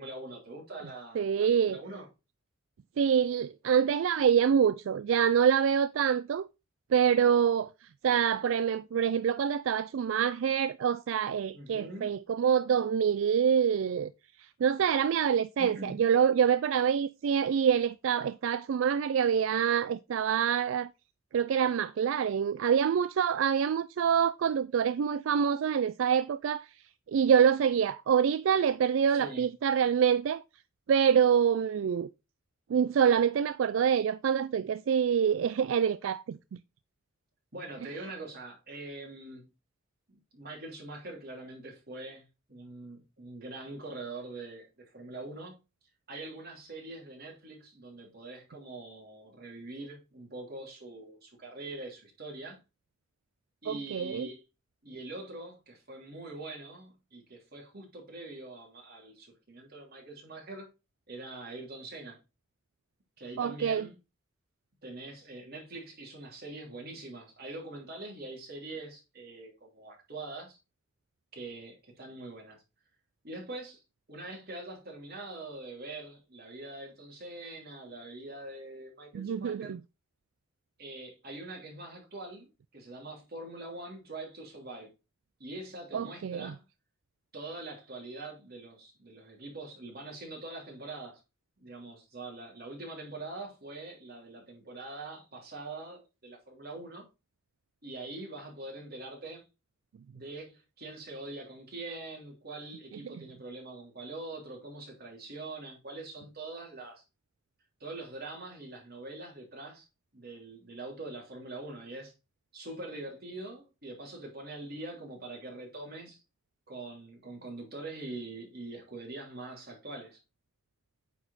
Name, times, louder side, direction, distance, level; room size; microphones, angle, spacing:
voice 1, 0.0-2.1 11.5-12.1 15.6-16.0 29.1-29.5 37.5-39.5 40.1-45.6 46.1-52.6 53.6-54.4 54.8-60.7 61.1-62.2 63.2-63.9 64.8-70.6 71.3-72.6 73.2-73.8 74.1-79.7 80.8-84.9 85.4-86.6 87.3-91.2 91.6-97.1 97.8-99.4 100.1-107.0 107.8-109.9 110.1-112.1 112.5-116.2 116.7-120.2, right 2 dB, 50° right, 3.0 m, -43 dB
voice 2, 1.2-1.8 3.0-6.4 6.9-7.7 8.0-14.1 14.4-20.9 21.3-26.7 27.1-30.4 30.9-32.1 32.7-36.6 53.7-54.3 63.4-63.9 79.1-79.8 85.9-86.5, right 8 dB, 75° right, 0.3 m, -26 dB
8.9 x 4.4 x 4.0 m
head